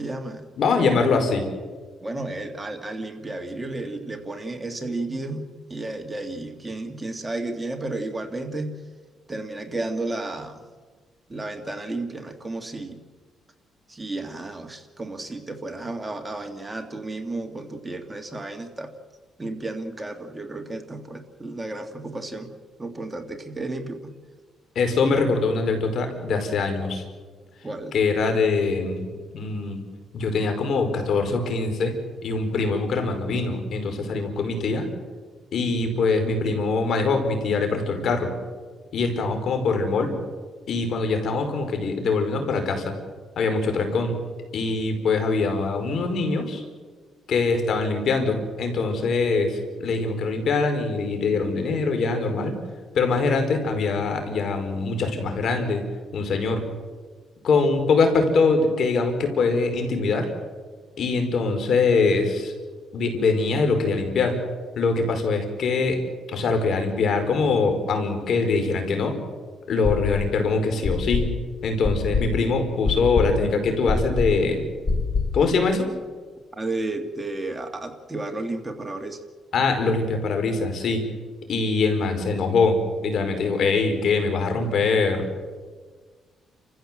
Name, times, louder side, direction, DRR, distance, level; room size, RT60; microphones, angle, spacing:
voice 1, 0.0-0.5 0.8-0.9 2.0-8.8 9.3-10.7 11.3-13.0 13.9-19.0 19.4-24.2 27.6-27.9 76.5-79.2, right 2 dB, 15° right, 6 dB, 2.2 m, -32 dB
voice 2, 0.6-1.5 24.7-27.0 27.9-29.8 30.1-31.9 32.2-34.9 35.5-38.3 38.9-40.1 40.7-42.9 43.4-44.2 44.5-46.6 47.3-52.5 52.9-55.8 56.1-56.6 57.4-60.3 61.0-62.5 62.9-64.4 64.8-66.0 66.3-69.2 69.7-71.3 71.6-74.6 75.3-75.9 79.5-81.0 81.5-85.3, left 4 dB, 65° left, 6 dB, 4.9 m, -23 dB
sound 1, 69.8-70.4 70.8-75.5, left 4 dB, 40° left, 3.0 m, -25 dB
30.0 x 15.0 x 7.7 m, 1.4 s
cardioid pair, 90°, 0 cm